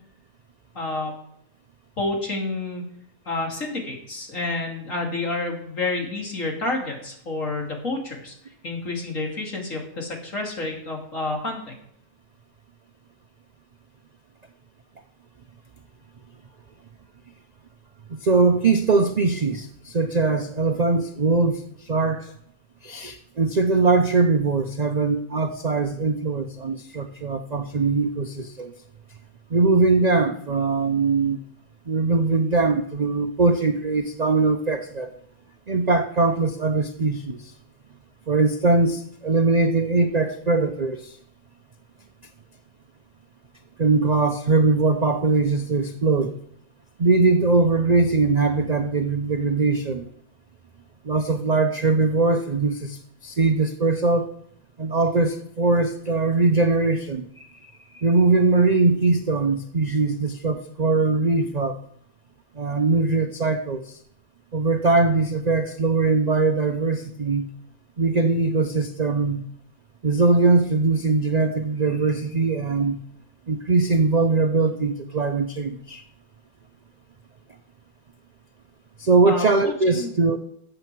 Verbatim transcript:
uh, poaching uh, syndicates, and uh, they are very easier targets for the poachers, increasing the efficiency of the success rate of uh, hunting. So, keystone species such as elephants, wolves, sharks, and certain large herbivores have an outsized influence on the structure of functioning ecosystems. Removing them from removing them through poaching creates domino effects that impact countless other species. For instance, eliminating apex predators can cause herbivore populations to explode, leading to overgrazing and habitat deg- degradation. Loss of large herbivores reduces seed dispersal and alters forest uh, regeneration. Removing marine keystone species disrupts coral reef health and nutrient cycles. Over time, these effects lowering biodiversity, weaken the ecosystem resilience, reducing genetic diversity, and increasing vulnerability to climate change. So, what Uh, challenges poaching, do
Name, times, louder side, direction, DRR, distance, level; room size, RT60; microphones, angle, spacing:
voice 1, 0.7-1.1 2.0-2.8 3.3-8.3 8.6-11.7 79.2-80.1, left 2 dB, 50° left, 0 dB, 3.0 m, -29 dB
voice 2, 18.2-22.3 22.8-28.7 29.5-31.4 31.9-35.1 35.7-37.5 38.3-41.2 43.8-46.3 47.0-50.1 51.0-54.3 54.8-57.5 57.9-61.8 62.6-64.0 64.5-67.5 68.0-69.4 70.0-73.0 73.5-76.0 79.0-80.4, right 3 dB, 65° right, 6 dB, 0.4 m, -21 dB
13.5 x 7.9 x 4.6 m, 0.71 s
omnidirectional pair, 1.7 m